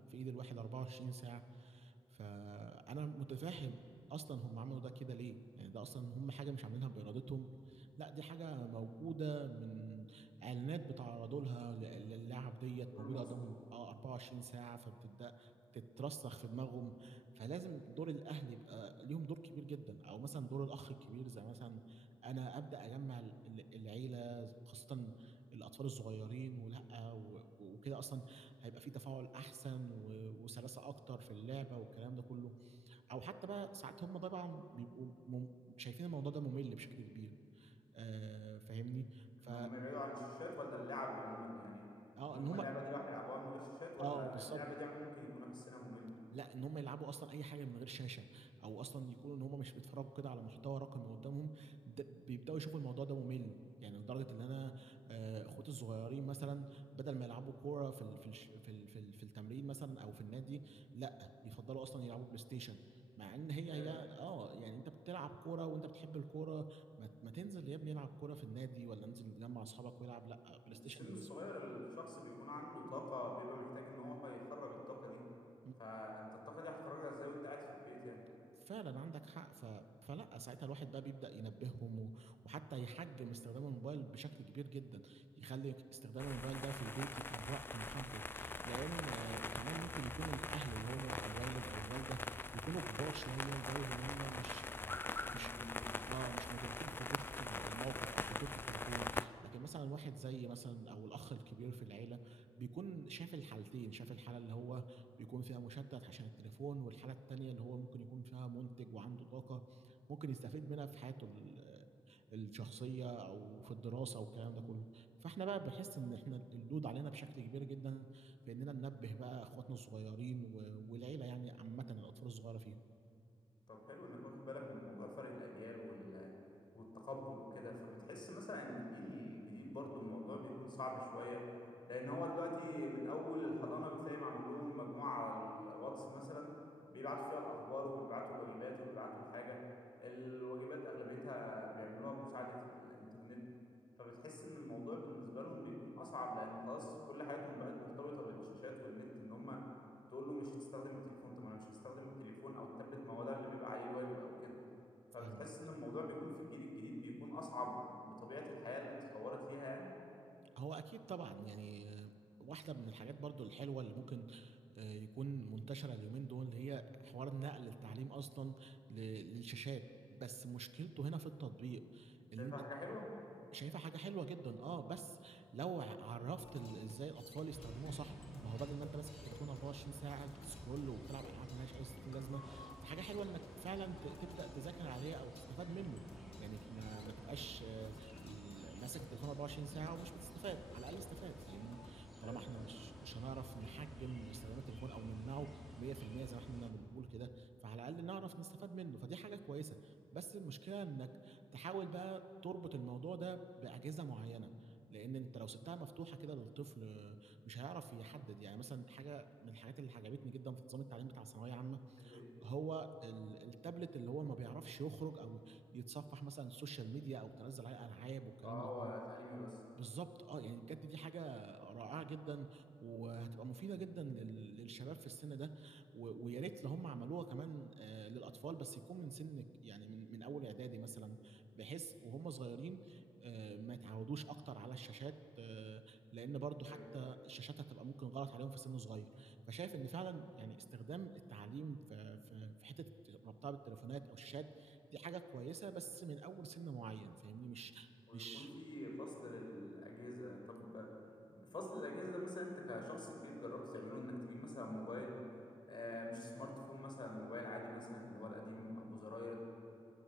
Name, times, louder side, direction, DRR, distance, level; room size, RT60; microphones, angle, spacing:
voice 1, 0.0-3.8 4.1-35.5 35.8-39.7 42.2-42.6 44.0-44.6 46.3-62.8 63.2-71.3 75.6-75.7 78.7-94.7 95.3-95.5 96.1-122.8 155.2-155.5 160.6-162.1 162.4-169.8 170.1-172.5 173.5-178.1 178.4-195.5 195.8-218.9 219.8-248.5, right 6 dB, 85° right, 10 dB, 1.2 m, -46 dB
voice 2, 12.9-13.5 39.4-41.8 42.3-46.1 63.7-63.9 70.6-75.2 75.8-78.2 95.2-95.9 123.7-126.3 126.7-131.4 131.9-136.5 136.9-139.6 140.0-143.4 144.0-149.6 150.1-154.6 155.1-159.9 172.4-173.0 192.2-192.6 212.0-212.3 218.4-219.6 236.6-236.8 248.1-250.9 251.3-255.2 255.7-259.4, left 1 dB, 45° left, 2 dB, 5.6 m, -46 dB
sound 1, 86.2-99.3, left 3 dB, 20° left, 0.5 m, -44 dB
sound 2, 176.4-191.9, left 3 dB, 65° left, 2.2 m, -59 dB
sound 3, 177.5-196.7, equal, ahead, 3.5 m, -54 dB
28.0 x 21.0 x 8.4 m, 2.7 s
wide cardioid pair, 135°, 11 cm